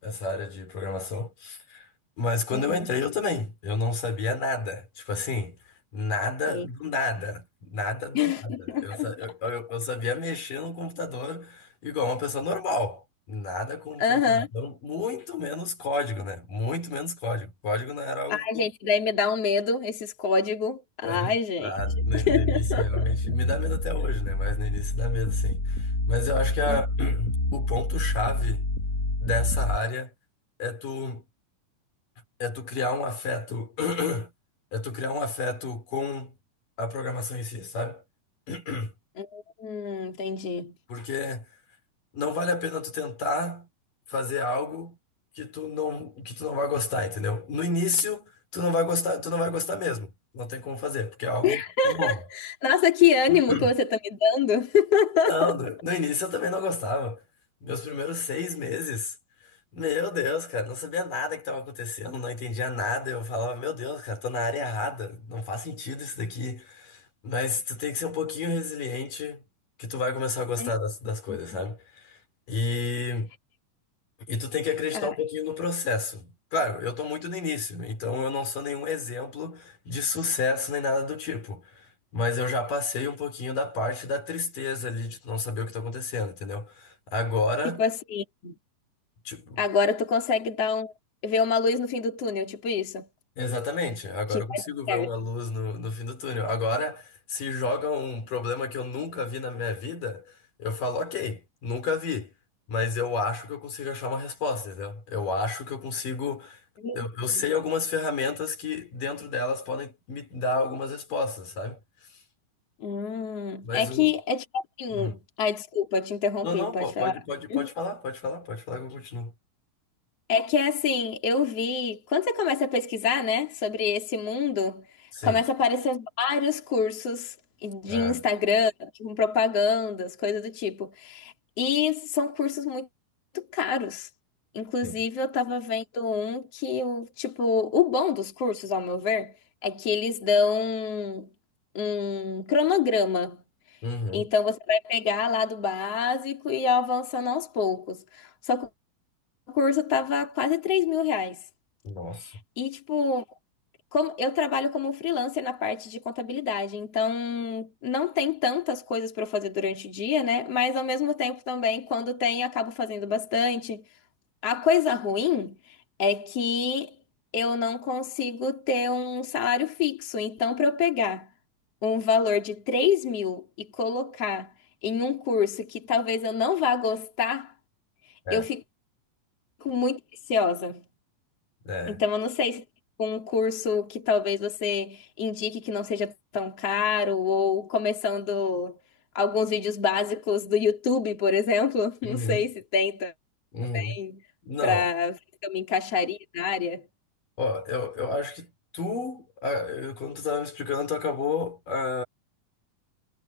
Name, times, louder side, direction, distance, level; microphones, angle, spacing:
voice 1, 0.0-1.9 2.2-5.6 5.9-18.4 21.0-21.3 21.6-28.6 29.2-30.1 30.6-31.2 32.4-34.3 34.7-36.3 36.8-38.0 38.5-38.9 40.9-41.4 42.1-43.7 44.1-45.0 45.4-52.2 53.3-53.7 55.3-57.2 57.6-59.1 59.7-69.4 69.8-72.2 72.5-73.3 74.3-81.9 82.1-87.8 89.3-89.6 93.4-100.2 100.6-102.3 102.7-106.6 106.9-111.8 113.6-114.1 114.9-115.2 116.4-119.3 125.2-125.4 127.9-128.2 134.8-135.0 143.8-144.3 151.8-152.3 178.3-178.5 181.7-182.0 192.0-192.4 193.5-194.0 194.5-194.9 197.4-202.0, left 4 dB, 70° left, 6.2 m, -30 dB
voice 2, 2.5-2.9 6.5-6.7 8.2-9.1 14.0-14.5 18.3-21.7 22.1-23.0 26.7-26.8 39.2-40.8 51.4-55.5 70.6-70.7 71.3-71.4 74.9-75.1 87.7-88.5 89.6-90.9 91.2-93.1 94.3-94.6 94.9-95.1 106.8-107.5 112.8-117.1 117.5-117.7 120.3-127.4 127.6-132.9 133.3-134.1 134.5-139.3 139.6-141.3 141.8-143.4 144.1-148.7 149.5-151.4 152.6-153.2 153.9-163.8 164.4-165.6 166.0-166.9 167.3-171.3 171.8-174.5 174.8-177.5 178.3-178.6 179.6-180.0 180.3-180.8 181.9-182.6 183.0-188.8 189.2-193.1 193.7-194.2 194.6-195.2 195.4-196.8, left 6 dB, 45° left, 3.5 m, -26 dB
sound 1, 21.8-29.8, left 2 dB, 20° left, 6.7 m, -27 dB
omnidirectional pair, 4.0 m